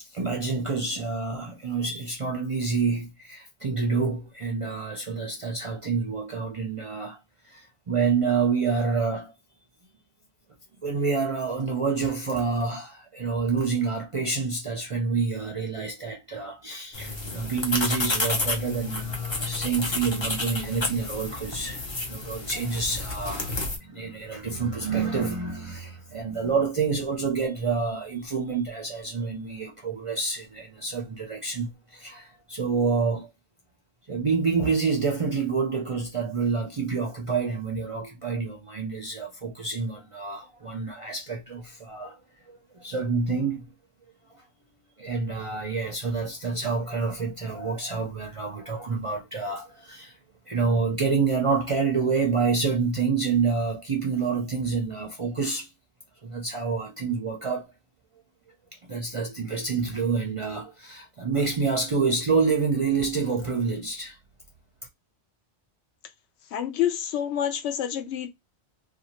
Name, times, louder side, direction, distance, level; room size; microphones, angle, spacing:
voice 1, 0.0-9.3 10.8-33.3 34.1-42.2 42.5-43.7 44.3-44.4 45.0-50.2 50.5-55.7 56.2-57.7 58.9-64.2, right 4 dB, 50° right, 0.4 m, -28 dB
sound 1, 16.9-23.8, left 2 dB, 30° left, 0.6 m, -30 dB
voice 2, 66.5-68.3, left 10 dB, 80° left, 0.9 m, -27 dB
2.6 x 2.2 x 2.9 m
omnidirectional pair, 1.1 m